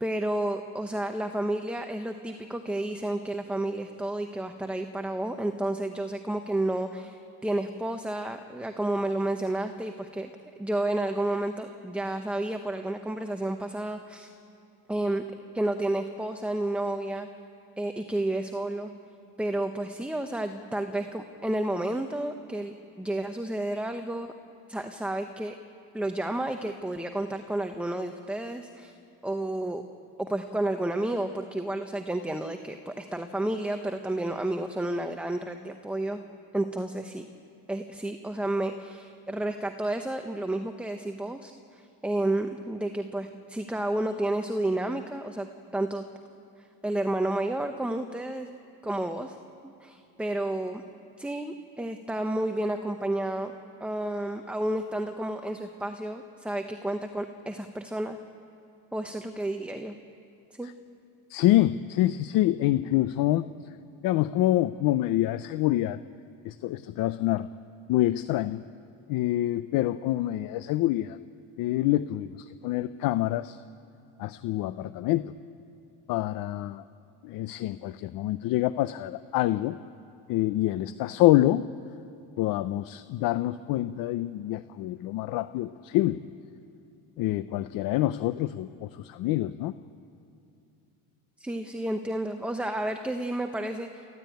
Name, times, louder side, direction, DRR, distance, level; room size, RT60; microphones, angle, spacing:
voice 1, 0.0-10.3 10.6-14.3 14.9-15.2 15.5-17.3 17.8-18.9 19.4-24.3 24.7-25.6 25.9-28.9 29.2-29.8 30.2-36.2 36.5-37.3 37.7-45.5 45.7-46.1 46.6-48.5 48.8-49.4 49.6-50.8 51.2-53.5 53.8-58.2 58.9-59.9 60.5-60.7 91.4-94.1, right 1 dB, 5° right, 6 dB, 0.8 m, -31 dB
voice 2, 61.3-63.5 64.0-66.0 66.4-67.5 67.9-68.6 69.1-71.2 71.6-72.3 72.6-73.6 74.2-75.3 76.1-76.8 77.2-79.8 80.3-81.7 82.4-86.2 87.2-89.7, left 15 dB, 60° left, 13 dB, 0.7 m, -26 dB
29.0 x 14.5 x 9.2 m, 2.7 s
cardioid pair, 135°, 38 cm